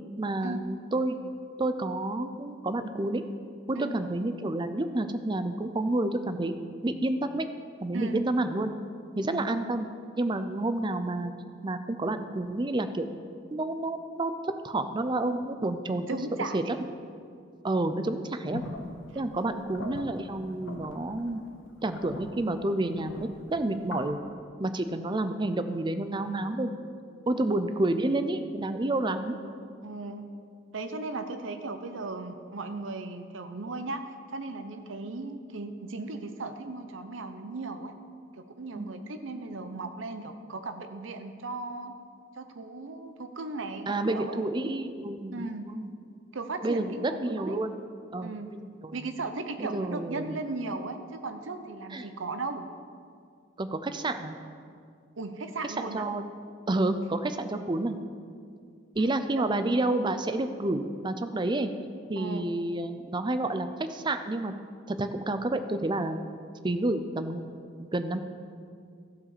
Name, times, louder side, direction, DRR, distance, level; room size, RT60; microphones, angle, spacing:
voice 1, 0.2-1.2 1.6-3.2 3.7-6.6 6.8-7.5 7.8-8.7 9.2-9.9 10.2-11.3 11.6-13.0 13.5-16.6 17.6-18.6 19.1-21.4 21.8-24.2 24.6-26.8 27.3-29.4 38.8-38.9 43.9-45.9 46.6-47.7 48.1-49.0 49.6-50.4 51.9-52.1 53.6-54.4 55.6-56.2 56.7-58.0 59.0-61.7 62.1-64.5 64.9-66.2 66.6-67.5 67.8-68.2, right 2 dB, 25° right, 9 dB, 0.5 m, -29 dB
voice 2, 9.2-9.6 16.1-16.7 19.1-19.7 27.2-27.5 29.8-30.2 30.7-34.0 34.3-37.9 38.3-41.9 42.4-44.4 45.3-45.7 46.3-47.6 48.2-48.5 48.9-52.7 55.2-56.1 59.3-59.6 62.2-62.5, right 3 dB, 70° right, 8 dB, 0.8 m, -37 dB
sound 1, 18.5-24.0, left 1 dB, 75° left, 1.2 m, -42 dB
13.5 x 4.9 x 6.7 m, 2.2 s
head